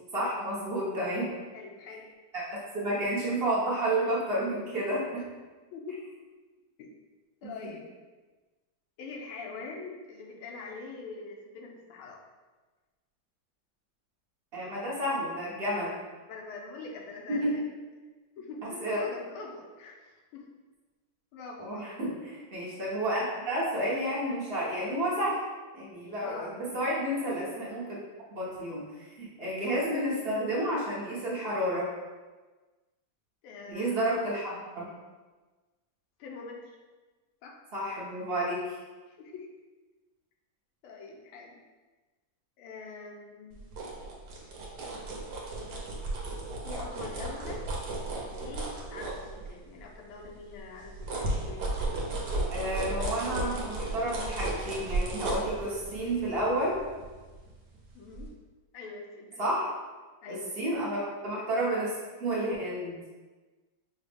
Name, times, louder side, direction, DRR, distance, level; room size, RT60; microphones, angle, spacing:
voice 1, 0.1-1.3 2.3-5.3 7.4-7.7 14.5-15.9 17.3-17.6 18.6-19.0 21.6-25.4 25.7-28.0 28.3-31.9 33.7-34.9 37.7-38.8 52.5-56.8 59.4-59.7 60.3-61.9 62.2-63.0, right 1 dB, 40° right, -6 dB, 0.8 m, -31 dB
voice 2, 1.5-2.0 5.1-5.3 5.7-6.0 7.4-7.9 9.0-12.2 16.3-17.6 18.4-20.5 21.3-21.9 26.2-26.6 33.4-34.2 36.2-36.8 37.4-37.6 39.1-39.5 40.8-41.6 42.6-43.6 46.6-47.6 48.1-52.0 57.9-58.3 58.7-59.4 60.2-60.7 61.3-61.5, left 4 dB, 85° left, 0 dB, 1.5 m, -44 dB
sound 1, 43.5-49.8 50.2-57.8 58.1-58.3, right 2 dB, 60° right, 1.2 m, -34 dB
5.8 x 2.3 x 3.4 m, 1.3 s
omnidirectional pair, 2.3 m